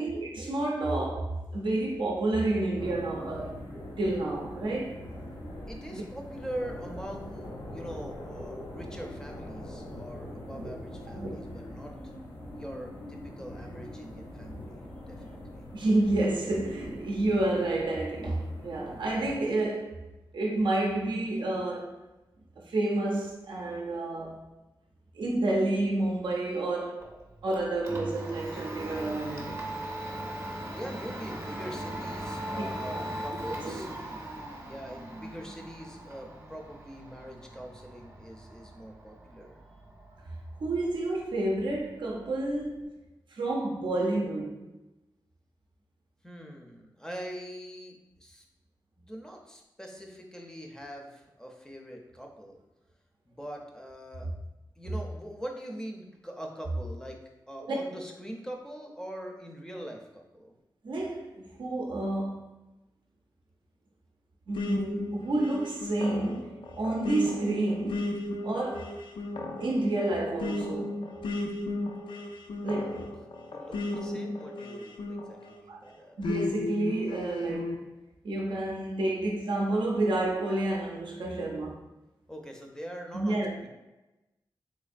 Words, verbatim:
It's not uh, very popular in India now, uh, till now, right? It is popular among, you know, uh, richer families or above average families, but not your typical average Indian family, definitely. Yes, you are right. I think. Yeah, I think it, it might be uh, famous and uh, in Delhi, Mumbai, or or other places like Chandigarh or anything. Yeah, maybe in bigger cities, uh, couples, yeah, in bigger cities, uh, probably marriage counseling is is more popular. Who is your favorite couple from Bollywood? Hmm. I s- do not specifically have a favorite couple, but uh, you know, wh- what do you mean cou- a couple? Like uh, on the Like screen couple or in real life couple? like who uh, mm, who looks same on the screen or in real life also. Like Who look the same? What do you exactly mean by that? basically, uh, like you can take the example of Virat Kohli and Anushka Sharma. Okay, so they are not on Yes, screen.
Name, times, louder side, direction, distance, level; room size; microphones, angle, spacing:
voice 1, 0.0-3.7 4.0-5.1 5.9-6.0 10.6-10.7 11.2-11.4 15.7-20.1 20.3-22.0 22.6-24.4 25.1-27.1 27.4-29.6 32.9-33.0 33.6-33.8 40.6-42.9 43.3-44.7 57.7-57.8 60.8-62.4 64.5-68.1 68.4-69.0 69.6-70.9 72.6-73.1 75.7-75.9 76.2-77.9 78.2-81.9 83.1-83.5, right 2 dB, 80° right, 0.5 m, -30 dB
sound 1, 2.8-19.5, left 1 dB, 70° left, 0.8 m, -43 dB
voice 2, 5.7-12.1 12.5-15.7 30.7-33.9 34.6-39.6 46.2-48.5 49.0-52.6 53.3-54.3 54.8-57.2 57.5-60.5 72.7-73.0 73.5-76.2 82.3-83.7, equal, 10° left, 0.5 m, -43 dB
Domestic sounds home sounds, 27.0-42.9, right 1 dB, 35° right, 0.6 m, -40 dB
sound 2, 64.5-75.6 76.2-77.8, left 2 dB, 85° left, 0.4 m, -35 dB
3.4 x 3.2 x 2.4 m
wide cardioid pair, 105°, 8 cm